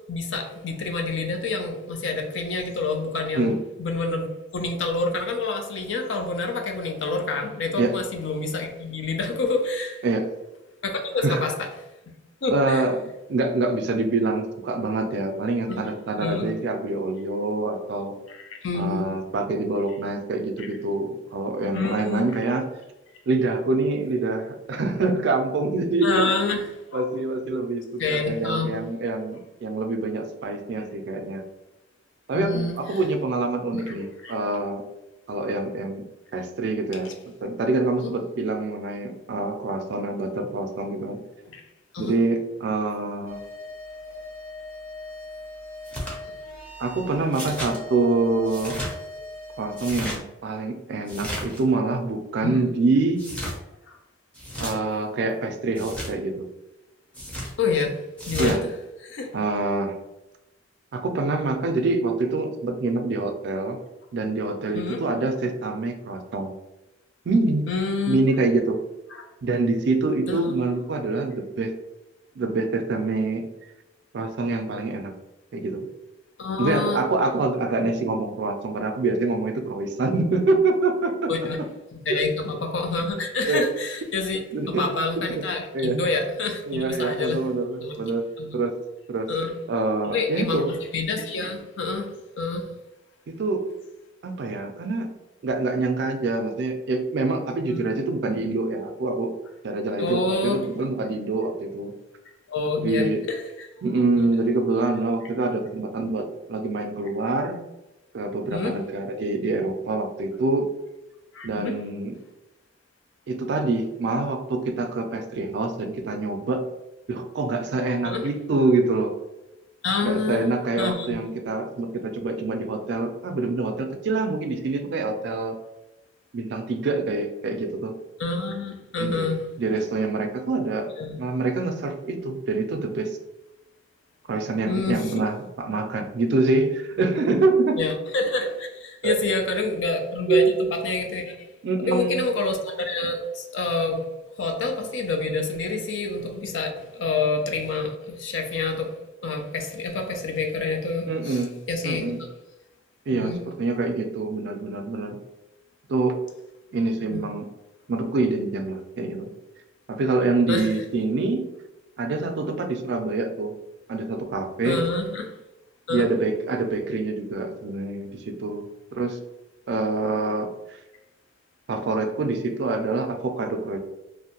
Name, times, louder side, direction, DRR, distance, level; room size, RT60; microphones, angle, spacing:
voice 1, 0.1-3.5 3.8-4.3 4.5-10.0 10.8-11.5 12.4-12.8 15.7-15.9 16.2-16.5 18.3-19.1 20.6-20.7 21.7-22.2 26.0-27.0 28.0-28.7 32.3-32.8 33.7-34.3 37.0-37.1 41.5-41.6 41.9-42.2 52.4-52.6 53.9-54.0 57.6-58.6 59.0-59.3 64.7-65.0 67.7-68.2 69.1-69.2 70.3-70.4 76.4-77.0 81.3-81.6 81.9-84.4 84.7-87.4 87.8-88.0 88.4-88.6 89.3-89.5 90.1-92.1 92.4-92.7 97.7-97.9 100.0-100.6 102.5-103.7 104.2-104.3 108.5-108.7 111.3-111.7 118.0-118.3 119.8-120.5 120.8-121.1 128.2-129.4 131.0-131.2 134.7-135.1 137.8-141.5 141.8-144.1 144.4-148.9 149.2-152.1 153.1-153.4 157.1-157.2 160.5-160.7 164.6-165.3 165.9-166.1, left 3 dB, 70° left, 4 dB, 0.4 m, -27 dB
voice 2, 12.5-13.0 13.3-18.2 18.7-22.7 23.3-26.4 26.9-31.5 32.3-34.8 35.3-36.0 36.3-37.1 37.4-41.2 42.0-43.4 46.8-48.8 49.6-53.3 54.6-56.5 58.4-58.6 59.3-60.0 60.9-63.8 64.1-66.6 67.3-67.7 68.1-68.8 69.4-71.8 72.4-73.5 74.1-75.2 75.5-75.9 76.6-81.3 82.1-82.3 83.5-83.7 84.5-85.4 85.7-86.0 86.7-88.3 88.5-88.7 89.1-89.3 89.7-90.7 93.3-93.7 94.2-95.1 95.4-99.3 99.6-101.9 102.8-103.2 103.8-107.6 108.1-110.7 111.4-112.1 113.3-116.6 117.1-119.1 120.0-125.6 126.3-128.0 129.0-129.3 129.6-130.9 131.2-133.2 134.3-137.8 139.0-139.2 140.3-140.5 141.6-142.3 151.1-151.5 151.8-152.2 153.1-155.2 155.9-156.2 156.7-157.5 157.9-159.3 159.9-161.4 162.0-163.5 163.9-164.8 165.9-168.6 168.9-169.2 169.7-170.8 171.7-173.8, right 3 dB, 55° right, 6 dB, 0.3 m, -25 dB
sound 1, 43.3-49.9, left 1 dB, 30° left, 1.4 m, -40 dB
sound 2, 45.9-46.2 47.3-47.8 48.5-48.9 49.7-50.2 51.1-51.6 53.2-53.6 54.3-54.7 55.8-56.1 57.1-57.5 58.2-58.6, equal, 5° left, 0.5 m, -33 dB
2.6 x 2.1 x 2.8 m, 0.95 s
head